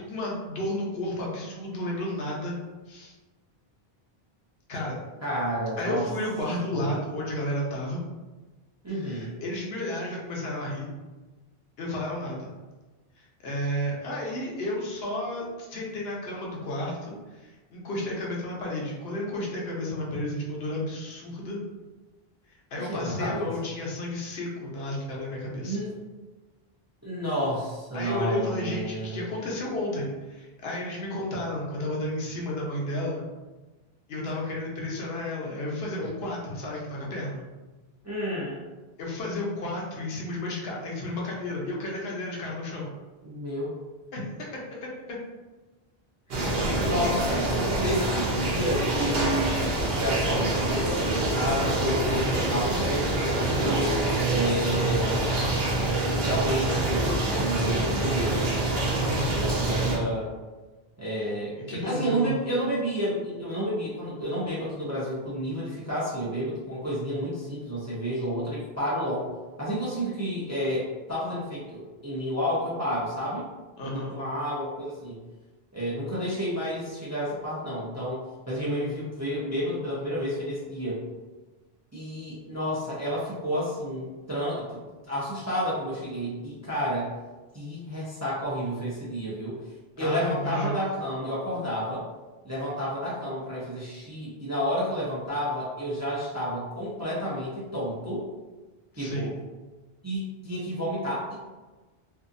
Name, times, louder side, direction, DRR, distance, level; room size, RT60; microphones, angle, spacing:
voice 1, 0.1-2.6 2.9-3.1 4.7-5.0 5.8-8.0 9.0-10.9 11.8-12.5 13.2-21.6 22.7-25.8 27.9-33.2 34.1-37.4 39.0-42.9 44.1-44.9 58.9-59.2 61.7-62.4 73.8-74.2 90.0-90.8 98.9-99.3, left 1 dB, 75° left, -3 dB, 0.9 m, -32 dB
voice 2, 5.2-6.0 6.7-6.9 8.8-9.3 22.8-23.5 25.6-25.9 27.0-29.2 36.0-36.1 38.0-38.6 43.2-43.7 46.8-47.5 47.8-53.9 54.3-55.3 56.2-58.5 59.4-60.3 61.0-69.3 69.6-73.5 73.8-75.2 75.7-78.2 78.5-81.1 81.9-84.8 85.0-87.1 87.5-89.6 90.0-92.0 92.4-98.3 99.0-99.3 100.0-101.3, equal, 20° right, -8 dB, 0.5 m, -30 dB
sound 1, 46.3-60.0, right 2 dB, 75° right, 0.9 m, -26 dB
2.6 x 2.4 x 2.5 m, 1.2 s
omnidirectional pair, 1.0 m